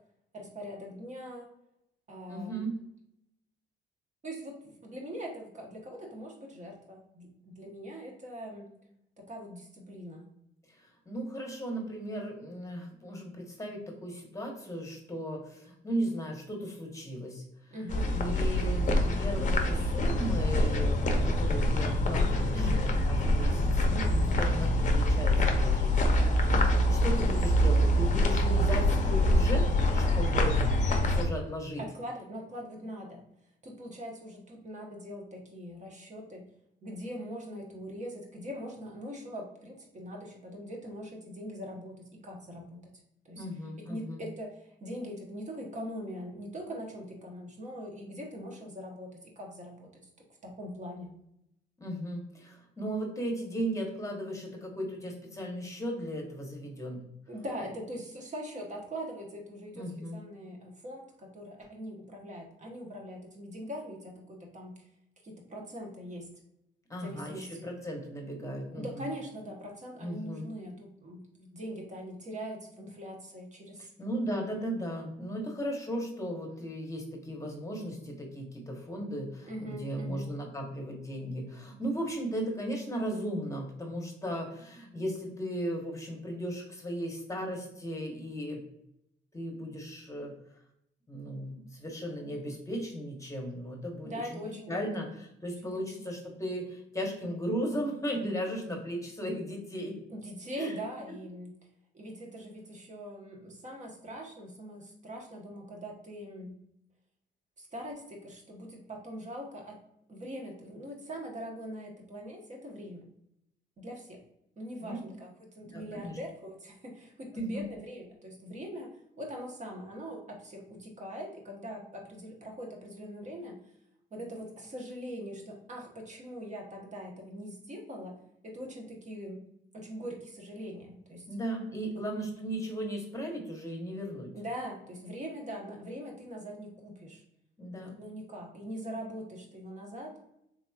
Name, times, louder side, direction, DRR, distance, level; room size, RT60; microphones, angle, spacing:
voice 1, 0.3-1.5 2.1-2.7 4.2-8.7 9.2-10.3 17.7-18.1 22.5-22.9 31.8-33.2 33.6-36.4 36.8-42.9 43.2-43.4 43.9-50.1 50.4-51.1 57.3-64.7 65.2-66.3 67.0-67.7 68.7-73.9 79.4-80.3 94.0-94.9 95.6-96.1 100.1-101.5 101.9-106.5 107.6-109.8 110.1-113.0 113.8-114.2 114.6-118.9 119.2-123.5 124.1-128.1 128.4-129.4 129.7-131.2 134.3-137.2 137.8-140.1, equal, 35° right, 0 dB, 1.0 m, -42 dB
voice 2, 2.3-2.7 10.7-17.7 18.1-25.9 26.9-29.7 29.9-30.6 31.1-31.8 43.4-44.2 51.8-57.0 59.7-60.2 66.9-69.1 70.0-70.5 74.0-88.6 89.3-90.3 91.1-94.1 94.7-100.0 100.6-100.8 114.8-115.1 115.6-116.2 117.3-117.7 131.3-134.3 137.6-137.9, equal, 15° left, 1 dB, 1.0 m, -36 dB
sound 1, 17.9-31.3, left 1 dB, 40° left, 0.6 m, -25 dB
3.6 x 3.0 x 2.3 m, 0.79 s
cardioid pair, 90°, 20 cm